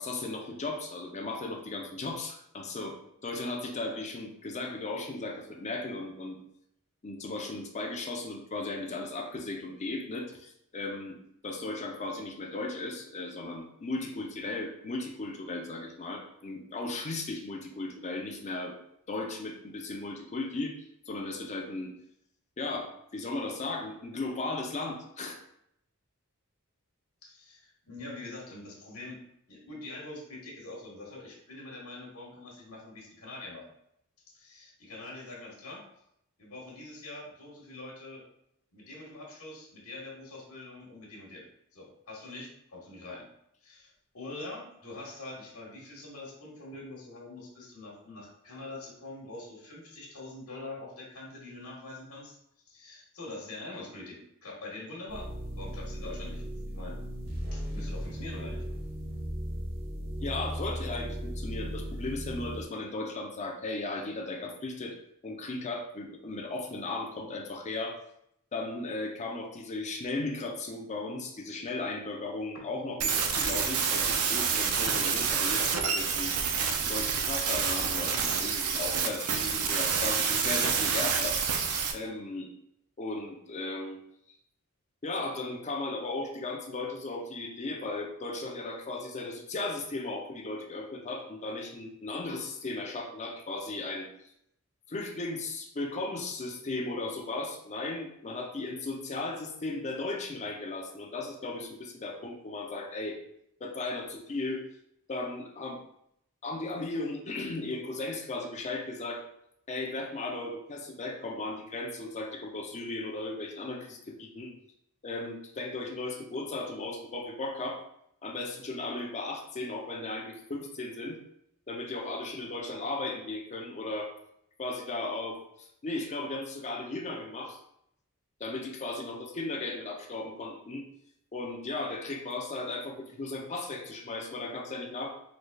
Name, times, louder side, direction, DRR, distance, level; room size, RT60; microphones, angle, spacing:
voice 1, 0.0-2.9 3.2-6.4 7.0-11.2 11.4-18.7 19.1-20.7 21.1-21.9 22.6-25.4 60.2-65.0 65.2-68.0 68.5-76.3 76.9-81.4 81.9-82.5 83.0-84.0 85.0-94.1 94.9-103.2 103.6-104.6 105.1-105.8 106.4-109.2 109.7-114.5 115.0-117.8 118.2-121.2 121.7-124.1 124.6-127.6 128.4-130.8 131.3-135.1, left 2 dB, 35° left, 2 dB, 0.5 m, -36 dB
voice 2, 27.2-29.2 29.5-33.7 34.3-35.8 36.4-38.2 38.7-41.4 41.7-43.3 43.6-52.4 52.7-56.4 56.7-57.0 57.5-58.6 72.5-72.6, left 2 dB, 85° left, -3 dB, 1.3 m, -44 dB
sound 1, 55.1-62.6, equal, 50° right, 1.3 m, -36 dB
sound 2, 73.0-81.9, right 6 dB, 90° right, 0.4 m, -28 dB
3.9 x 3.1 x 2.2 m, 0.74 s
head